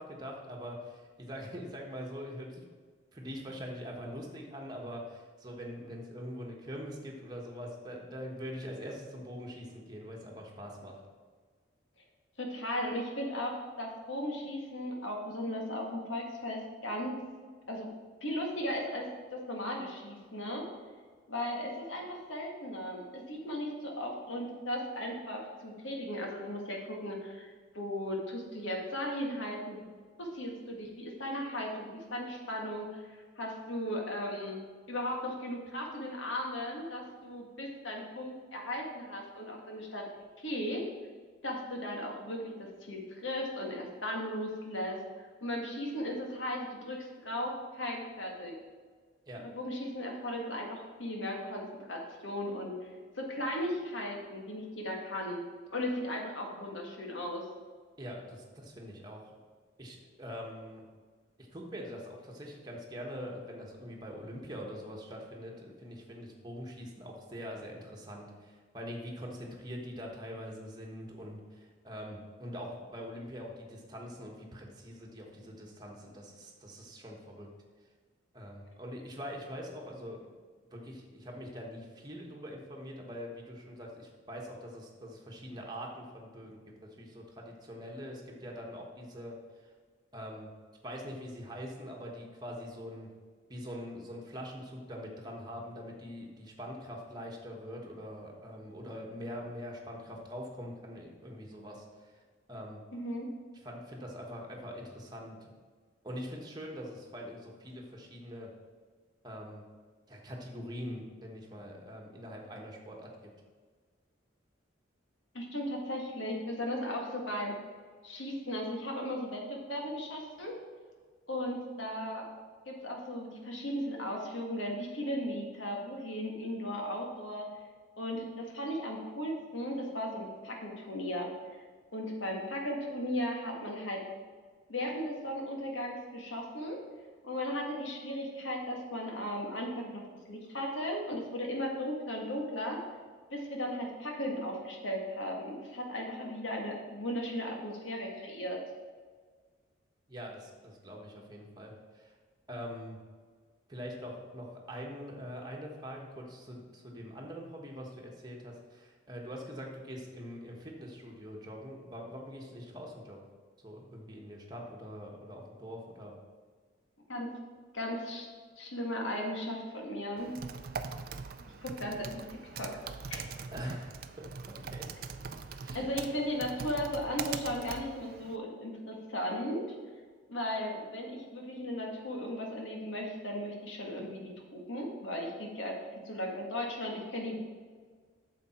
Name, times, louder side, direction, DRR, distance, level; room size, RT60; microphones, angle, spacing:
voice 1, 0.0-2.6 3.1-11.0 49.3-49.4 58.0-59.4 59.8-60.8 61.4-77.5 78.3-80.2 80.7-89.4 90.1-90.5 90.8-93.1 93.5-102.2 102.5-102.8 103.6-105.5 106.0-108.5 109.2-109.6 110.1-113.1 150.1-152.1 152.5-153.0 153.7-163.2 163.6-166.2 173.5-173.9 174.2-174.8 175.6-175.9, equal, 20° right, -1 dB, 1.3 m, -43 dB
voice 2, 12.4-17.2 17.7-17.9 18.2-20.7 21.3-29.8 30.2-33.0 33.4-34.6 34.9-40.0 40.4-40.8 41.4-45.0 45.4-48.5 49.4-52.9 53.2-55.4 55.7-57.5 102.9-103.3 115.3-117.6 118.0-120.5 121.3-122.3 122.7-127.5 128.0-131.3 131.9-134.0 134.7-136.8 137.2-142.8 143.3-148.6 167.1-167.3 167.7-168.3 168.6-170.4 171.4-172.7 173.1-173.5 175.7-179.8 180.3-185.7 186.1-187.4, left 1 dB, 85° left, 1 dB, 1.8 m, -36 dB
Typing, 170.2-178.4, right 5 dB, 50° right, 0.4 m, -42 dB
8.6 x 6.8 x 4.4 m, 1.5 s
head